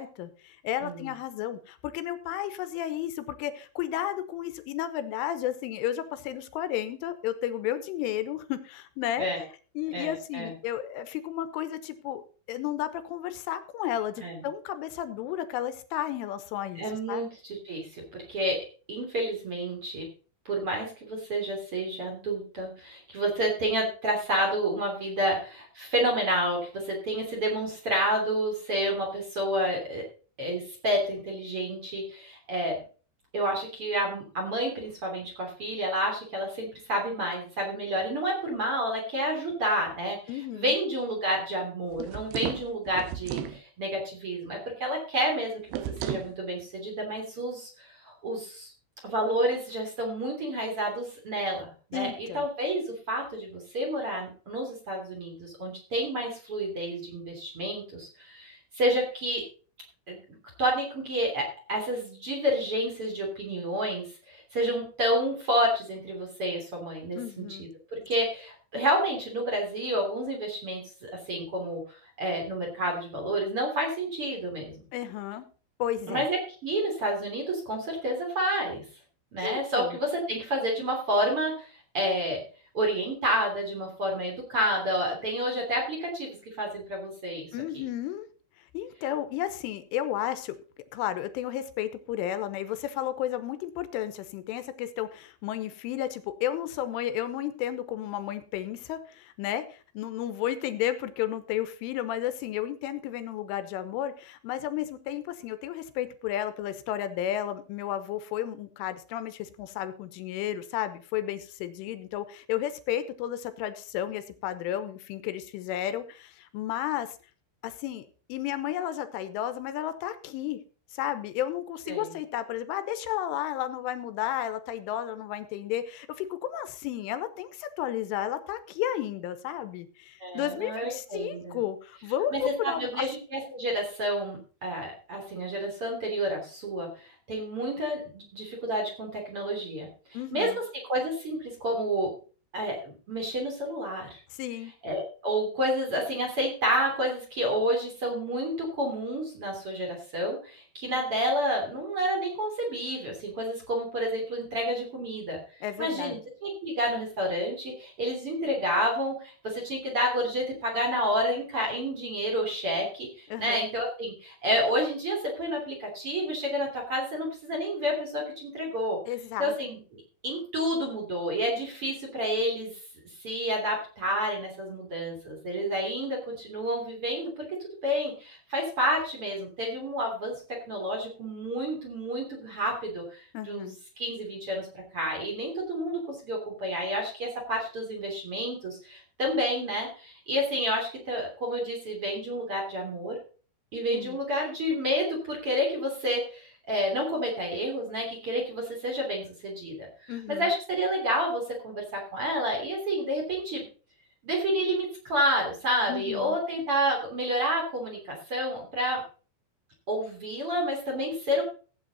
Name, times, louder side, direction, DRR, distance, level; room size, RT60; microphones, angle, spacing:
voice 1, 0.0-9.3 9.8-12.2 12.5-17.3 40.3-40.8 51.9-52.5 67.2-67.7 74.9-75.5 75.8-76.2 79.4-80.0 87.5-88.3 88.7-90.6 90.9-117.1 117.6-120.6 120.9-133.0 140.1-140.6 144.3-144.7 155.6-156.2 163.3-163.6 169.1-169.5 183.3-183.8 193.9-194.2 200.1-200.5 205.9-206.4, left 12 dB, 80° left, 11 dB, 3.3 m, -33 dB
voice 2, 0.8-1.1 9.2-9.4 9.9-10.5 14.2-14.4 16.8-18.6 18.9-20.1 20.5-30.0 30.4-32.8 33.3-40.2 40.5-48.7 49.0-59.4 60.1-74.8 76.1-78.8 79.3-81.7 81.9-82.4 82.7-87.5 121.9-122.1 130.2-131.6 132.3-139.9 140.3-142.1 142.5-144.2 144.8-155.4 155.8-169.0 169.4-172.8 173.2-177.4 177.8-180.4 180.6-193.2 193.7-199.7 200.0-203.7 204.2-209.0 209.9-211.4, equal, 30° right, 1 dB, 3.2 m, -30 dB
sound 1, 41.9-43.6 45.7-46.3, right 11 dB, 90° right, 2.4 m, -34 dB
16.0 x 8.5 x 4.0 m, 0.37 s
omnidirectional pair, 5.9 m